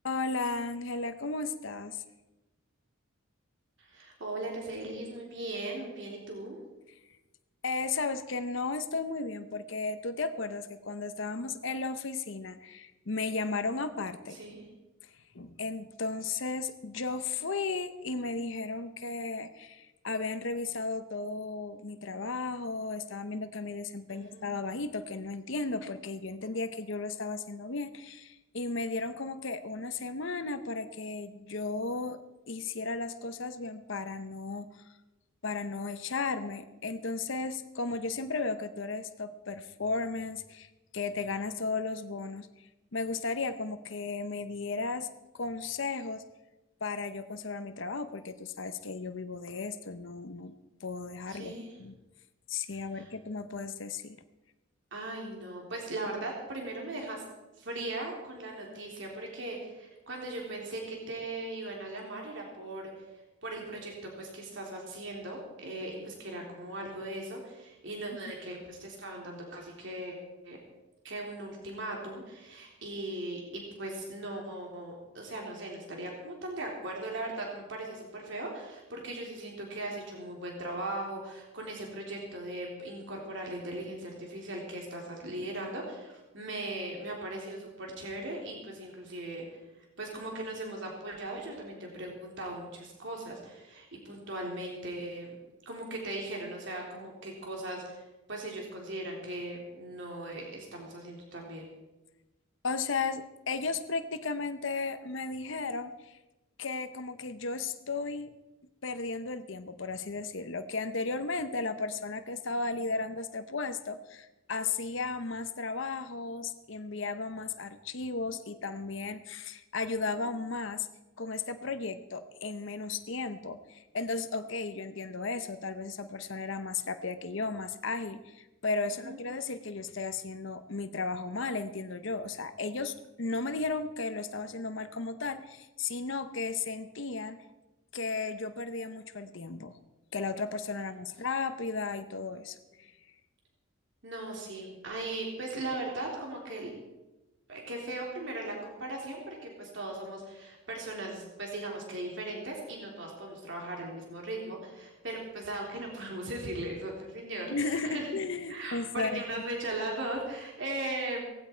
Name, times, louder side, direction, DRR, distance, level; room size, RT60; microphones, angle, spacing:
voice 1, 0.0-2.0 7.6-14.4 15.3-32.2 32.5-34.7 35.4-42.5 42.9-45.1 45.3-46.2 46.8-50.5 50.8-51.5 51.8-51.9 52.5-54.2 102.6-106.2 106.6-108.3 108.8-120.9 121.2-137.4 137.9-139.7 140.1-142.9 157.5-159.2, left 3 dB, 65° left, 10 dB, 0.9 m, -35 dB
voice 2, 3.8-6.6 14.3-14.7 24.1-24.5 51.3-51.8 52.7-53.1 54.9-57.2 57.6-70.1 70.4-70.6 71.0-95.4 95.6-101.7 129.0-129.2 140.8-140.9 144.0-146.7 147.5-158.1 158.5-161.2, right 2 dB, 60° right, -1 dB, 3.4 m, -38 dB
18.5 x 15.5 x 4.5 m, 1.0 s
head